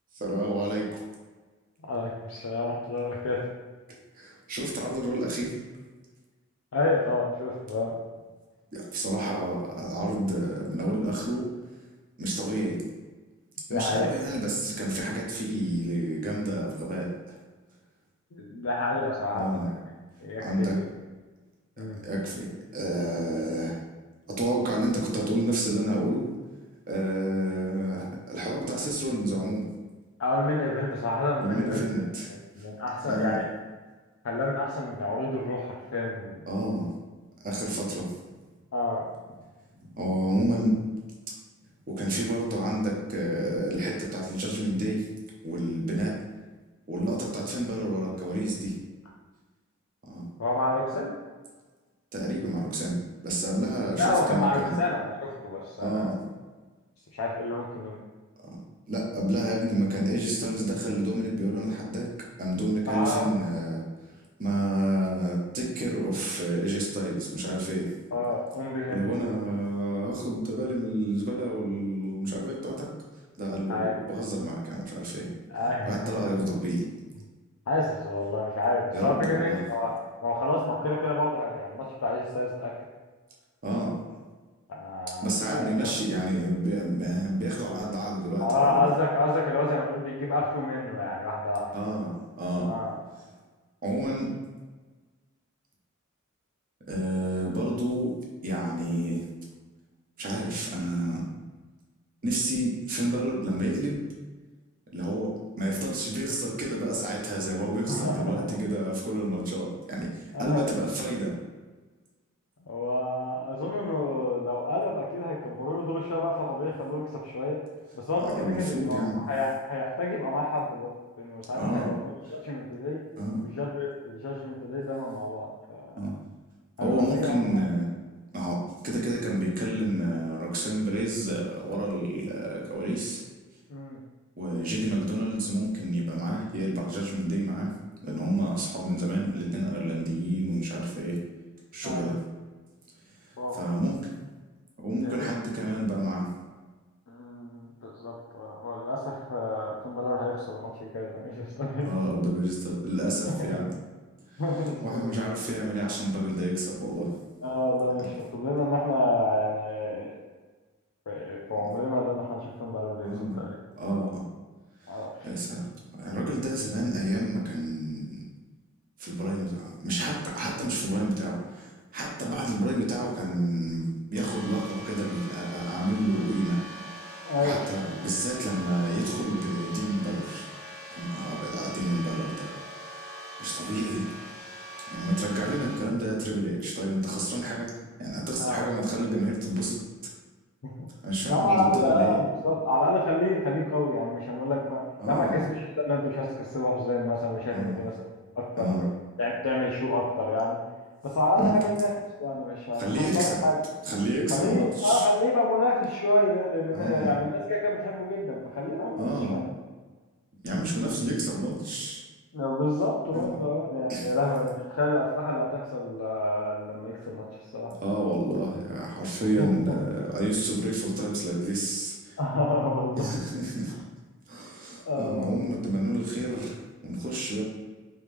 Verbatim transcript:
السلام عليكم. وعليكم السلام ورحمة الله وبركاته. شُفت عرض الرول الأخير؟ أيوه طبعًا شُفته آه. لأ بصراحة العرض من أوله لآخره مش طبيعي، ده مش حقيقي. طبيعي بس كان في حاجات فيه جامدة بغباء. ده حقيقي بصراحة آه، يكفي. عندك إمم. يكفي آآ أتوقع إن أنت كنت هتقول نفس اللي أنا هاقوله آآ الحوار بتاع سيس رولينز عمومًا. آه main event صراحةً الmain من event من أحسن يعني آآ خلّاه من أحسن عروض الRaw حرفيًا. آه، آخر فترة. آه. هو عمومًا وكان في برضه عندك الحتّة بتاعة الjudgment day والبناء واللقطة بتاعة فين بالور ورا الكواليس دي. آه. هو مع روكسان؟ تقريبًا مع روكسان، بس قبلها لأ هو شُفت كان مع مكان روكسان أنا شُفته بس آه. بس مش عارف إيه اللي ممكن آه، لأ قبلها يا ابني أمّا كان AJ Styles دخل لDominik بيقول له أنا هاتحداك، قام Dominik قال له فين آه. ما take care of AJ Styles مش عارف إيه. آه قوم بيها هو أنا آخد بالي من الزبالة والمش عارف إيه بتاعتك، ده قال له أيوه. باهزر معاك يعني مش عارف إيه، وحتى أيوه. رأيه يغدر بيه. حاسس والله مش عارف، بس يا هو رب الفكرة إن والله. هو هو خلاص ما هو كده كده برضه يعني الماتش بتاع AJ Styles اتأكد. آه. بس عادي آآ بيمشّي يعني بي ب بياخدوا على قد عقله دلوقتي آه يعني. قصدك قصدك اللي هو زي ما تقول بيجيب آخره منه يعني واحدة واحدة. آه، آه. آه. عمومًا آآ برضه يعني مش عارف أنا نِفْسي فين بالور لمّا يقلب اللي هو ما يفضلش بيخسر كده بقى ساعتها زي ما هو بيخسر دلوقتي كده في كل الماتشات، يعني قلبة تبقى آه. بفايدة. هو أظن إنه لو قلب أكيد هيكبروا له دور شوية بقى فطبيعي يخلّوه يكسب شوية، بس هو آه الفكرة فكرة المفروض إنه يعني. هي هيحتاج يبقى معاه حد برضه، لإنه ساعات آه. الjudgment day آه. والjudg الjudgment day دايمًا مع بعض ف آه. هو هيبقى في ممكن ما هو كده كده كان بيكلم روكسان بريز ورا الكواليس إمم. وجيمي ماكدونالدز ممكن يبقى معاه يربح judgment day معاه، لإن هم أصحاب من زمان الاتنين أيرلنديين ومش عارفة إيه الشغل ده. أيوه. آه. فممكن وممكن حد كمان بقى معاه. إمم، بالضبط آه. هو للأسف فين بالور هيخسر الماتش الجاي قدام AJ Styles. آه قدام AJ Styles للأسف يعني. الواحد مش عارف يعمل إيه عشان الراجل ده يكسب والله. آه والله مش مطلوب لنا إن إحنا يعني في في عمرنا ده إن إحنا نشوف فين بالور بيكسب إمم. تقريبًا. آه. ما أعرفش. يا سلام! الراجل ده زمان أيام ما كان في الprime بتاعه، مش حتى حتى مش في الprime بتاعه، حتى بعد الprime بتاعه كان بياخد لقب كده بيبقى عامل له قيمة، أيوه. حتى بالذات لمّا يدخل بDemon Balor. يا نهار أبيض على Demon Balor ده، مش طبيعي. ما ترجّع لنا الكلام ده يا Triple H. طيب أنت خسران حاجة؟ يعني هتخسر حاجة ما تخلّي الجماهير تتبسط؟ أنا مش لأ فاهم على الموضوع ده الأقل ليه؟ بالضبط، على الأقل خلّيه خلّيه قوي يعني مش هنقول لك بقى ده ما آه. كسبش ده أنت مش عايز تكسبه حزام مثلًا وشايف إن في آه. ناس أكتر آه. تع تعمل show أكتر يعني، بس على الأقل إمم. خلّيه ينافس يعني مش خلّيه مش هنخسر يكسب، حاجة. خلّيه يكسب خلّيه الماتش. آه خلّيه يبقى منافس شوية لإن يعني آه. الناس كده كده بتحبه جدًا، فخلّيه يبقى منافس شوية. آه. يا عم مش منافس يكسب ماتش. آه بالضبط برضه آه. آه، يعني يا لهوي أنا مش متخيل الأفراح اللي هتحصل لمّا يكسب ماتش الصراحة. آه والله حرفيًا I used to pray for times like this. آه والله. آه. آه. هم اتمنوا له الخير ونخش بقى.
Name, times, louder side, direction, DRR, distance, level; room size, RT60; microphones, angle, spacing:
voice 1, 0.1-1.0 4.2-5.6 8.7-11.5 12.2-12.8 13.7-17.1 19.3-19.7 20.4-20.8 21.8-23.8 24.3-26.3 26.9-29.7 31.4-32.3 32.6-32.7 33.1-33.4 36.5-36.9 37.4-38.2 40.0-40.8 41.9-45.1 45.4-46.2 46.9-48.8 50.1-50.2 52.1-54.8 55.8-56.2 58.4-58.6 58.9-63.8 64.4-67.9 68.9-72.9 73.4-75.3 75.9-76.9 78.9-79.6 83.6-84.0 85.2-88.8 91.7-92.7 93.8-94.3 96.9-99.2 100.2-101.2 102.2-104.0 104.9-111.4 118.2-119.2 121.5-121.9 123.2-123.4 126.0-126.1 126.8-127.9 128.3-133.2 134.4-137.7 138.0-141.2 141.7-142.2 143.2-144.1 144.8-146.3 151.8-153.7 154.3-154.4 154.8-157.1 163.0-163.4 163.8-164.2 164.8-168.2 169.0-176.6 177.4-180.5 180.9-182.5 183.4-184.1 184.9-187.7 188.0-189.8 191.0-192.2 195.0-195.4 197.5-197.8 198.6-198.9 201.4-201.5 202.8-203.4 203.9-205.1 206.7-207.1 209.0-209.4 210.4-212.0 213.1-213.4 213.9-214.1 217.8-222.2 223.0-223.7 224.3-227.4, right 1 dB, 40° right, -2 dB, 0.8 m, -30 dB
voice 2, 1.8-3.4 6.7-8.0 13.7-14.1 18.3-19.7 20.2-20.8 21.8-22.0 30.2-32.0 32.6-33.4 34.2-36.5 38.7-39.0 50.4-51.1 54.0-56.0 57.1-58.0 62.9-63.3 68.1-69.0 73.7-73.9 75.5-76.1 77.7-79.9 80.2-82.7 84.7-85.9 88.4-91.7 92.7-92.9 107.9-108.5 110.3-110.7 112.7-117.6 117.9-122.0 122.3-123.0 123.4-125.9 126.8-127.5 133.7-134.0 141.8-142.1 143.4-143.6 145.0-145.3 147.1-151.9 153.2-153.6 154.4-155.0 157.4-160.2 161.1-163.1 163.3-163.6 164.9-165.3 177.2-177.6 188.4-188.7 190.8-190.9 191.3-197.9 198.4-198.9 199.2-200.6 201.0-201.9 202.2-202.8 203.1-203.6 204.3-209.5 212.3-217.3 217.5-217.7 219.4-219.7 222.2-223.1 224.9-225.5, left 2 dB, 90° left, -2 dB, 0.5 m, -28 dB
sound 1, 174.1-185.8, right 1 dB, 30° left, 1.1 m, -42 dB
3.2 x 3.1 x 3.4 m, 1.3 s
head